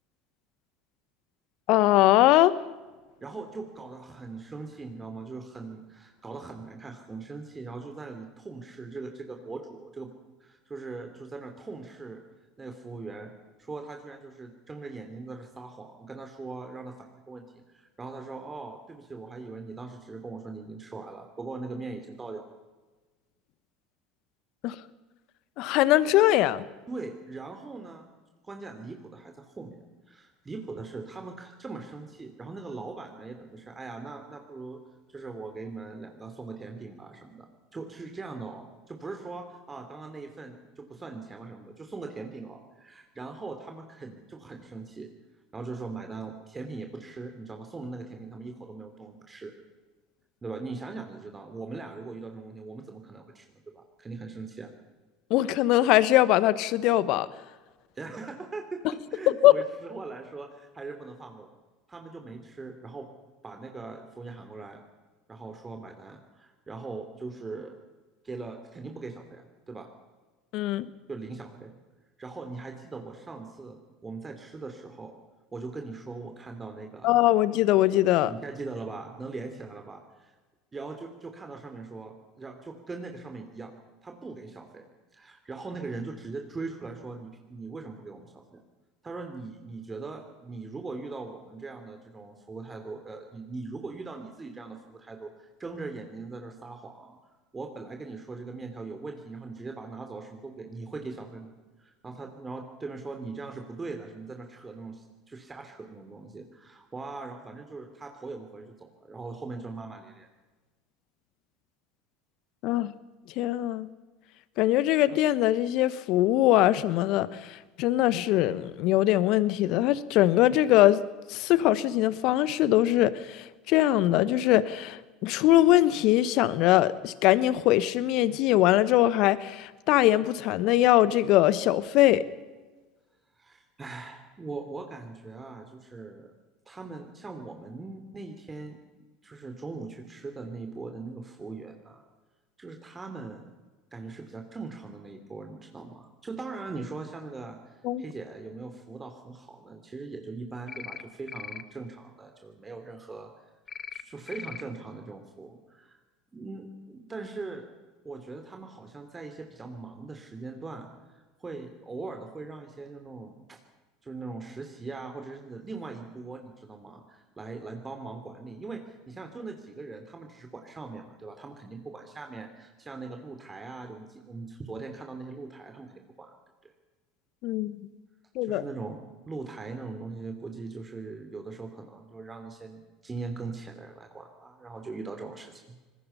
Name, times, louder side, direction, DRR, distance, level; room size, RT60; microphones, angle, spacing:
voice 1, 1.7-2.5 24.6-24.7 25.6-26.6 55.3-57.3 59.4-59.5 70.5-70.9 77.0-78.3 112.6-112.9 113.4-113.9 114.6-121.0 121.3-132.2 147.8-148.0 177.4-177.8 178.3-178.6, left 14 dB, 60° left, 17 dB, 1.1 m, -22 dB
voice 2, 3.2-10.1 10.4-12.2 12.6-13.3 13.6-22.5 26.9-28.1 28.4-34.8 35.1-45.1 45.5-49.5 50.4-54.7 57.9-61.5 61.9-63.1 63.4-64.8 65.3-67.8 68.2-69.9 71.1-71.7 72.2-73.8 74.0-75.1 75.5-77.2 78.3-80.3 80.7-83.7 84.0-84.9 85.1-88.6 89.0-97.2 97.5-101.5 101.8-110.3 133.3-136.3 136.7-138.8 139.2-142.0 142.6-143.5 143.9-153.3 153.9-156.0 156.3-157.6 158.0-160.9 161.4-163.6 164.0-176.3 176.6-176.7 178.4-185.6, right 3 dB, 20° right, 4 dB, 2.9 m, -40 dB
sound 1, 150.7-151.0 151.3-151.6 153.7-154.0 154.3-154.6, left 7 dB, 30° left, 1.3 m, -39 dB
25.0 x 21.0 x 5.7 m, 1.3 s
hypercardioid pair, 75°, 0 cm